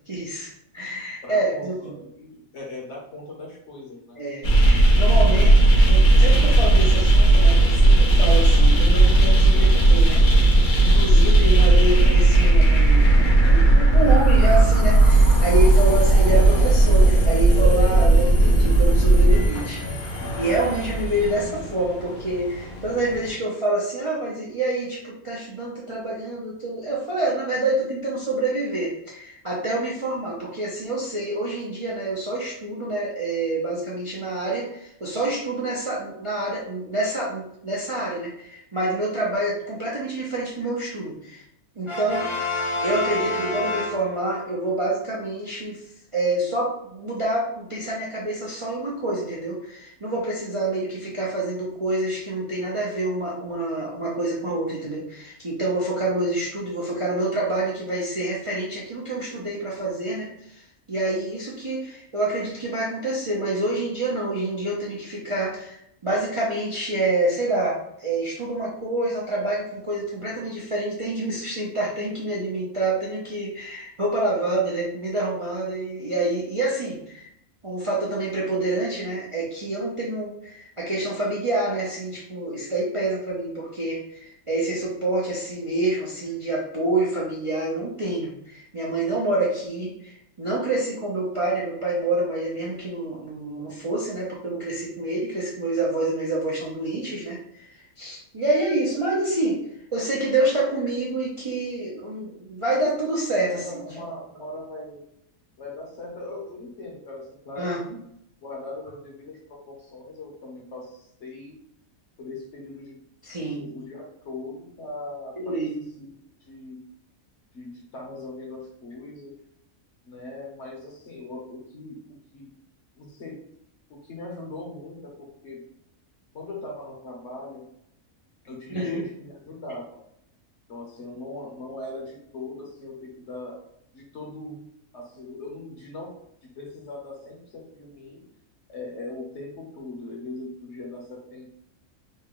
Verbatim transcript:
Isso. Dar É, conta, do- é, é dar conta das coisas, né? é, normalmente, sempre que eu falo desse assunto, né, eu sempre falo assim, eu não penso que né? Inclusive, uma vez eu conheci um, um homem já assim, né? Aí ele falou assim, ele era professor, né? Aí ele falou, ah, eu entendi, professor do limite. E realmente eu me vejo dessa forma, porque todas as vezes que eu falo assim, ah, mas e aí, tipo, tá estudando, tá trabalhando, tô... eu falo, é, na verdade eu tô tentando sobreviver, até eu me formar, porque assim, eu sei, hoje em dia, né, eu só estudo, né, é, basicamente na área, eu só estudo nessa, na área, nessa, nessa área, né, mas meu trabalho é completamente diferente do meu estudo. Então, eu acredito que quando eu me formar, eu vou basicamente é, só mudar, pensar minha cabeça só em uma coisa, entendeu? Não vou precisar meio que ficar fazendo coisas que não tem nada a ver uma, uma, uma coisa com a outra, entendeu? Então, eu vou focar nos meus estudos, vou focar no meu trabalho, que vai ser referente àquilo que eu estudei para fazer, né? E aí, isso que eu acredito que vai acontecer, mas hoje em dia não, hoje em dia eu tenho que ficar basicamente, é, sei lá, é, estudo uma coisa, trabalho com coisa completamente diferente, tenho que me sustentar, tenho que me alimentar, tenho que roupa lavada, né, comida arrumada, e, e aí, e assim, um fator também preponderante, né, é que eu não tenho a questão familiar, né, assim, tipo, isso daí pesa pra mim, porque é esse suporte assim mesmo, assim, de apoio familiar, eu não tenho. Minha mãe não mora aqui, não cresci com meu pai, né, meu pai mora, mas é mesmo que não, não, não fosse, né, porque eu não cresci com ele, cresci com meus avós e meus avós estão doentes, né, e aí é isso, mas assim, eu sei que Deus está comigo e que hum, vai dar tudo certo, Uma, assim, tipo, uma, uma hora vai, vai dar certo. Eu, eu entendo, cara. Assim, claro ah, que, guardado as devidas proporções, eu também passei por esse período de sim, o dia todo para por isso. de de estar resolvendo as coisas, né? Mas assim, o, o que o que você o que me ajudou muito é porque quando eu estava no trabalho, eu tinha gente que me ajudava. Então, assim, eu não, não era de todo, assim, eu tenho que dar, de todo, assim, eu não, de não, de precisar dar cem por cento de mim é, é, o tempo todo. Às vezes eu podia dar setenta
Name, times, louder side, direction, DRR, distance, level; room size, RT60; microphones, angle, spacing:
voice 1, 0.1-1.9 4.2-41.4 41.8-42.3 42.8-45.8 46.1-77.3 77.6-97.7 98.0-99.6 99.9-104.1 107.6-108.0 113.2-113.6 115.4-115.7 128.7-129.0, right 2 dB, 30° right, -5 dB, 0.6 m, -27 dB
voice 2, 1.2-4.2 103.3-105.0 105.6-107.9 108.4-111.6 112.2-113.0 113.4-115.7 116.0-116.1 116.4-116.8 117.5-119.3 120.0-122.0 122.3-122.5 123.0-123.4 123.9-125.6 126.3-127.6 128.4-130.0 130.7-133.6 133.9-134.6 134.9-136.1 136.4-138.2 138.7-141.5, left 2 dB, 55° left, -1 dB, 1.3 m, -39 dB
sound 1, 4.4-23.3, right 2 dB, 85° left, 1.4 m, -16 dB
Brass instrument, 41.9-44.5, left 2 dB, 30° left, 0.5 m, -28 dB
4.1 x 2.2 x 3.7 m, 0.73 s
omnidirectional pair, 1.5 m